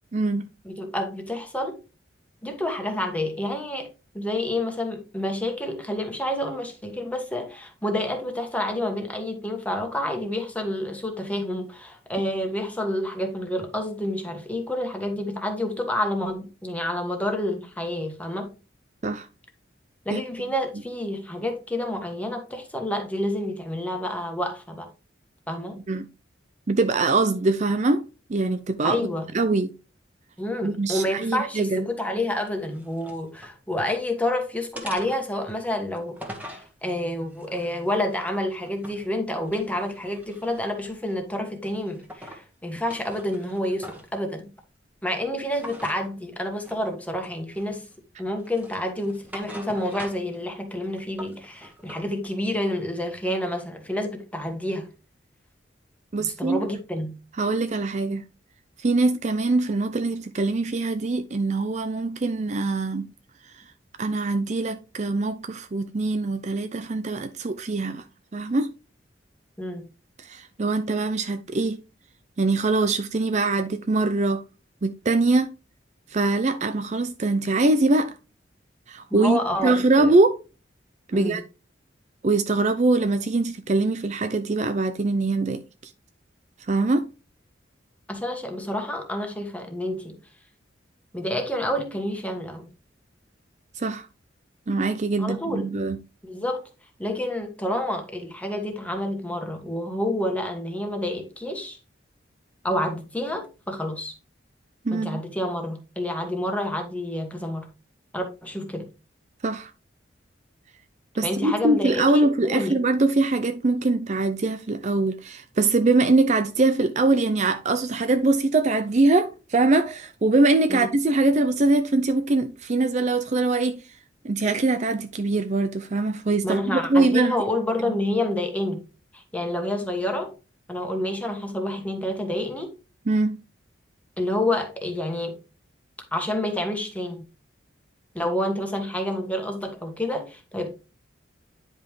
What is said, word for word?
امم. بتبقى بتحصل. دي بتبقى حاجات عادية يعني، زي ايه مثلا مشاكل، خلي مش عايزة اقول مشاكل بس، مضايقات بتحصل عادي ما بين اي اتنين في علاقة، عادي بيحصل سوء تفاهم، آه بيحصل حاجات من غير قصد، مش عارف ايه، كل الحاجات دي بتعدي وبتبقى على مد... يعني على مدار الحياة، فاهمة؟ صح. دي لكن في ناس، في حاجات كده معينة بتحصل، لا دي لازم يتعمل لها بقى وقفة بقى، فاهمة؟ مم. بتبقى قصد، فاهمة؟ يعني بتبقى قصد ايوه. قوي، مم. مش وما اي ينفعش حاجة. السكوت عليها ابدا، و... واي طرف يسكت عليها، سواء مثلا لو آه آه ولد عمل الحاجات دي في بنت، او بنت عملت الحاجات دي في ولد، انا بشوف ان الطرف التاني م- ما ينفعش ابدا ان هو يسكت ابدا. مع ان في ناس بتعدي، انا بستغرب بصراحة، يعني في ناس ممكن تعدي وتسامح، مثلا موضوع زي اللي احنا اتكلمنا فيه، من الحاجات الكبيرة زي الخيانة مثلا، في ناس بتعديها. بصي، مستغربة جدا. هقولك على حاجة. في ناس كمان في النقطة اللي انت بتتكلمي فيها دي، ان هو ممكن آه انا اعدي لك موقف واتنين وتلاتة، فانت بقى تسوق فيها بقى، فاهمة؟ مم. لو انت بقى مش هت ايه، يعني خلاص شفتني بقى عديت مرة والتانية، فلا، ما خلاص ده انت عادي بقى. ما هو اه ال... ويستغربوا بجد، مم. ويستغربوا لما تيجي انت تتكلمي في الحاجة دي بقى بعدين ان هي مضايقاكي، فاهمة؟ اصل انا شا... بصراحة انا شايفة ان انتي مضايقاكي من الاول، اتكلمي فيها من الاول صح، انا معاكي جدا على في طول. الموضوع ده. بالظبط. لكن طالما الحاجة دي اتعملت مرة وهو لقى ان هي ما ضايقتكيش او عديتيها، فخلاص. ما انت مم. عديتيها مرة، اللي يعدي مرة يعدي كذا مرة، انا بشوف كده. صح. بس فانت حاجة ممكن في الأول مضايقاكي وفي الآخر قولي. برضو في حاجات ممكن تعديها في الأول، بس بما إنك عديتيها في الأول، يعني ع- أقصد حاجات بسيطة تعديها، فاهمة؟ وبما إنك مم. عديتي الحاجات البسيطة ديت، فأنت ممكن في ناس بقى لو تاخدها اللي هو إيه، أنت أكيد هتعدي الكبير برضو، فاهمة؟ ما انا فيستغربوا قوي بقى. هعديها واقول برضه ان هي مضايقاني. يعني لو هي صغيرة انا هقول ماشي، انا حصل واحد اتنين تلاتة ضايقني، مم. اللي هو يعني عشان ما يتعملش تاني. لو هو انت مثلا حاجة من غير قصدك او كده، طيب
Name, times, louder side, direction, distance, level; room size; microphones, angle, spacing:
voice 1, 0.1-0.5 19.0-19.3 20.1-20.2 25.9-26.1 26.7-29.1 29.3-29.7 30.6-31.9 56.1-56.6 57.4-58.2 58.8-63.1 64.0-68.0 68.3-68.7 70.2-71.8 72.4-74.4 74.8-75.5 76.1-78.1 78.9-80.4 81.1-81.4 82.2-85.6 86.7-87.1 93.8-94.1 94.7-96.0 104.8-105.2 109.4-109.7 111.2-123.8 124.2-127.4 133.1-133.4, right 2 dB, 40° right, 0.5 m, -23 dB
voice 2, 0.6-1.8 2.4-3.9 4.1-18.5 20.0-24.9 25.5-25.8 28.8-29.3 30.4-36.2 36.4-44.5 45.0-47.8 48.2-54.9 56.2-57.2 69.6-69.9 79.1-80.1 81.1-81.4 88.1-90.2 91.1-92.7 95.2-95.7 96.2-96.6 97.0-101.8 102.6-104.1 104.9-107.7 108.1-108.9 111.2-112.8 120.7-120.9 126.4-128.8 129.1-130.3 130.7-132.7 134.2-135.4 136.1-137.3 138.1-140.7, left 1 dB, 10° left, 1.5 m, -29 dB
Firewood looking after, 32.4-33.6 34.0-34.3 34.8-36.7 37.3-39.1 39.4-41.2 41.7-42.4 42.8-44.2 45.6-46.0 46.7-46.9 47.2-47.9 48.4-50.4 50.7-52.0, equal, 10° right, 1.5 m, -43 dB
9.9 x 5.3 x 3.2 m
head